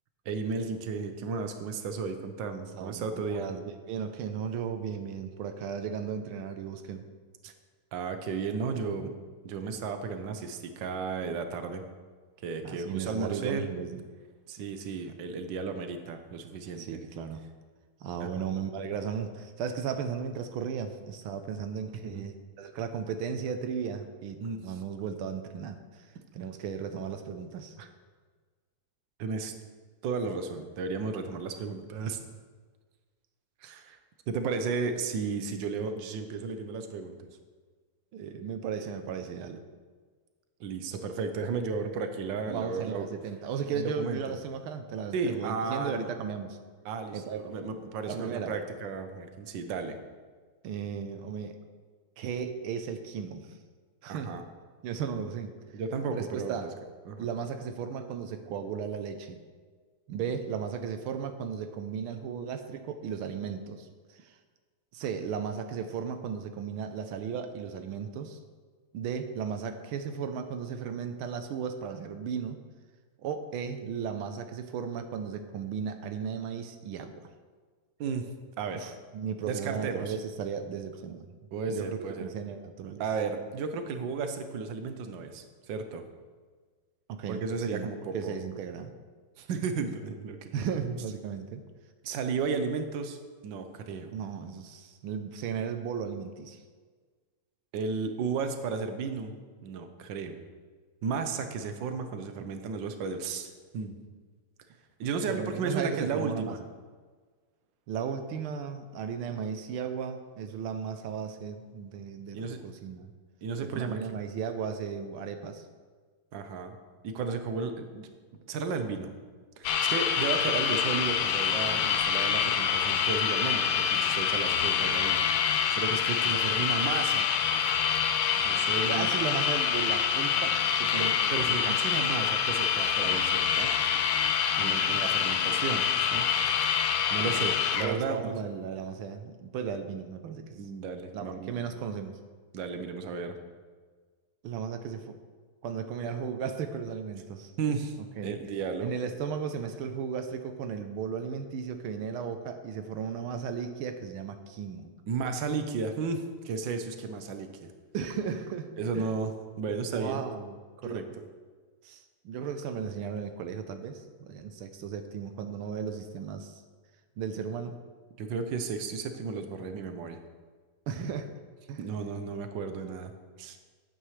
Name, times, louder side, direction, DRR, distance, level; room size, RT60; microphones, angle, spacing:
voice 1, 0.2-3.5 7.4-7.5 7.9-9.1 9.4-11.8 12.4-13.7 14.5-17.0 18.2-18.5 22.0-22.2 24.4-24.6 27.8-27.9 29.2-29.5 30.0-32.2 33.6-34.0 34.3-37.2 40.6-43.1 43.7-44.4 45.1-46.1 46.8-50.0 54.1-54.4 55.7-56.6 57.1-57.3 60.1-60.2 78.0-78.3 78.6-78.9 79.5-80.2 81.5-82.3 83.0-86.0 87.3-88.4 89.4-90.5 92.0-93.2 93.4-94.1 97.7-99.3 99.6-100.4 101.0-104.0 105.0-106.6 112.3-112.6 113.4-114.2 116.3-116.8 117.0-118.1 118.5-119.1 119.6-127.3 128.4-129.1 131.0-133.8 134.6-136.3 136.7-138.3 140.6-141.5 142.5-143.4 147.6-148.0 148.2-148.9 155.1-157.7 158.8-160.2 160.8-161.0 168.2-170.2 171.8-173.1 173.4-173.6, right 5 dB, 65° right, 7 dB, 1.5 m, -34 dB
voice 2, 2.7-7.0 12.6-14.0 16.8-17.4 18.0-26.1 26.3-27.8 38.1-39.6 42.5-46.6 47.1-47.4 48.1-48.6 50.6-51.6 52.2-53.6 54.0-54.3 54.8-55.5 56.1-56.8 57.2-59.4 60.1-64.4 64.9-68.4 68.9-72.6 73.2-77.3 78.7-81.3 81.7-83.0 87.1-87.9 88.1-88.9 90.5-91.6 94.1-96.6 105.3-106.6 107.9-113.1 113.7-115.7 123.9-124.3 128.3-131.2 131.5-131.8 134.6-135.0 135.5-135.6 137.3-137.5 137.8-140.6 141.1-142.2 144.4-145.2 145.6-147.5 148.2-148.4 148.8-155.0 157.9-159.1 159.7-161.1 161.8-166.6 167.2-167.8 170.9-171.3 171.7-171.9, right 7 dB, 90° right, 8 dB, 1.6 m, -35 dB
sound 1, 119.6-137.9, left 8 dB, 80° left, 1.5 m, -26 dB
15.0 x 9.1 x 3.2 m, 1.5 s
omnidirectional pair, 2.3 m